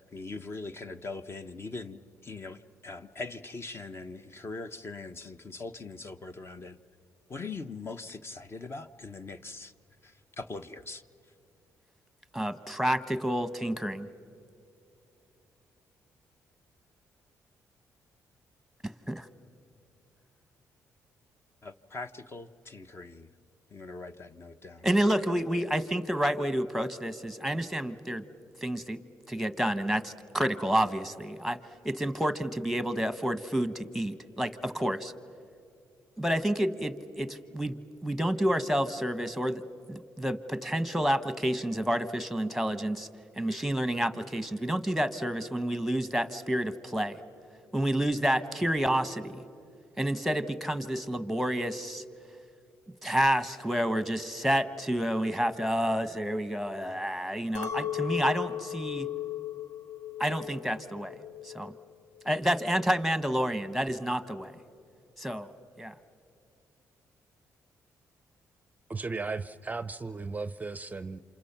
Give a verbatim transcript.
I mean, you've really kind of dove in, and even, you know, um, education and career experience and consulting and so forth around it. What are you most excited about in the next couple of years? Uh, practical tinkering. uh, practical tinkering. I'm going to write that note down. And then look, we, we I think the right way to approach this is, I understand there are things to, to get done, and that's critical, obviously. I, it's important to be able to afford food to eat, like, of course. But I think it, it it's we we don't do ourselves service, or the, the potential applications of artificial intelligence and machine learning applications, we don't do that service when we lose that spirit of play, when we lose that curiosity, and instead it becomes this laborious task where we're just set to, uh, we have to, oh, so there we go, uh, you know. I, to me, I don't see, I don't think that's the way. So uh, that's anti-Mandalorian. That is not the way. So, yeah. Well, Jimmy, I've absolutely loved this, and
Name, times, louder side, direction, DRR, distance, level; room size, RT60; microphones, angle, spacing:
voice 1, 0.1-6.8 7.3-9.7 10.0-11.0 21.6-23.3 23.7-24.9, left 3 dB, 40° left, 10 dB, 0.9 m, -41 dB
voice 2, 12.3-14.1 19.1-19.3 24.8-28.2 28.6-29.0 29.3-31.6 31.8-35.1 36.2-39.6 39.9-43.1 43.4-47.2 47.7-49.4 50.0-52.0 53.0-59.1 60.2-61.1 61.4-61.7 62.2-64.5 65.2-65.5 65.8-65.9, equal, ahead, 13 dB, 1.2 m, -29 dB
Chink clink, 57.5-61.9 62.3-62.9, left 11 dB, 70° left, 1.1 m, -37 dB
voice 3, 68.9-71.2, right 4 dB, 25° right, 14 dB, 0.5 m, -35 dB
28.0 x 27.0 x 5.9 m, 2.6 s
cardioid pair, 80°, 7 cm